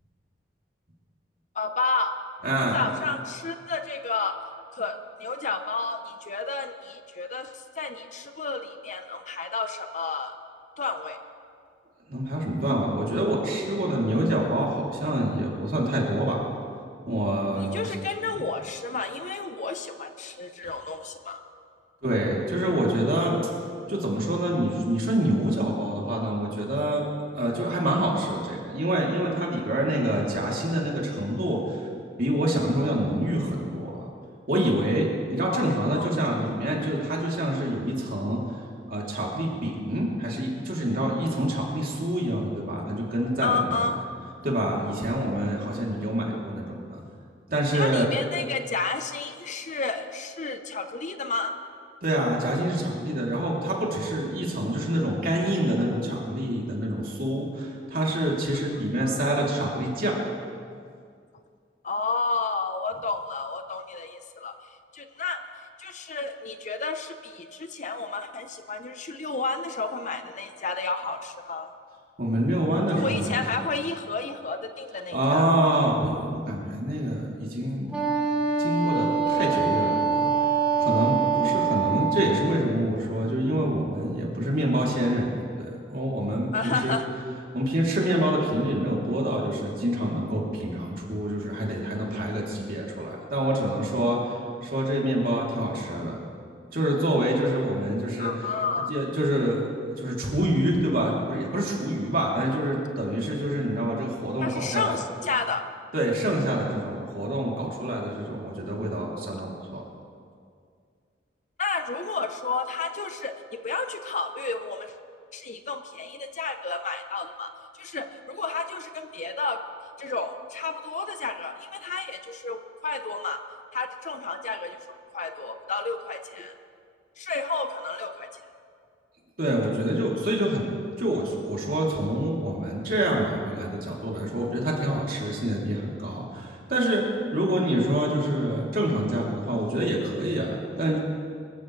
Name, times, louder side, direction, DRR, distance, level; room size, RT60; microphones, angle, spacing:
voice 1, 1.5-2.2 2.6-4.3 4.7-7.5 7.8-10.3 10.8-11.2 17.6-21.4 35.5-36.1 43.4-44.0 47.7-51.5 59.0-59.5 61.8-64.5 64.9-65.4 65.8-71.7 72.9-75.5 86.5-87.0 98.2-98.9 104.4-105.6 111.6-113.3 113.6-114.9 115.3-117.5 117.8-119.6 120.0-123.4 123.7-124.8 125.1-126.5 127.2-128.3, left 4 dB, 45° left, 8 dB, 0.9 m, -31 dB
voice 2, 2.4-2.8 12.1-16.4 17.1-17.9 18.3-18.4 22.0-23.4 23.9-27.1 27.3-31.8 32.2-34.1 34.5-38.4 38.9-43.8 44.4-47.0 47.5-48.1 52.0-60.2 72.2-73.3 75.1-77.9 78.6-80.3 80.8-86.9 87.5-96.2 96.7-98.3 98.9-99.6 99.9-105.0 105.9-109.8 129.4-130.7 131.0-137.0 137.3-141.0, right 1 dB, 55° right, -3 dB, 3.2 m, -26 dB
Wind instrument woodwind instrument, 77.9-82.6, right 5 dB, 5° right, 3.0 m, -24 dB
25.0 x 14.5 x 3.3 m, 2.2 s
head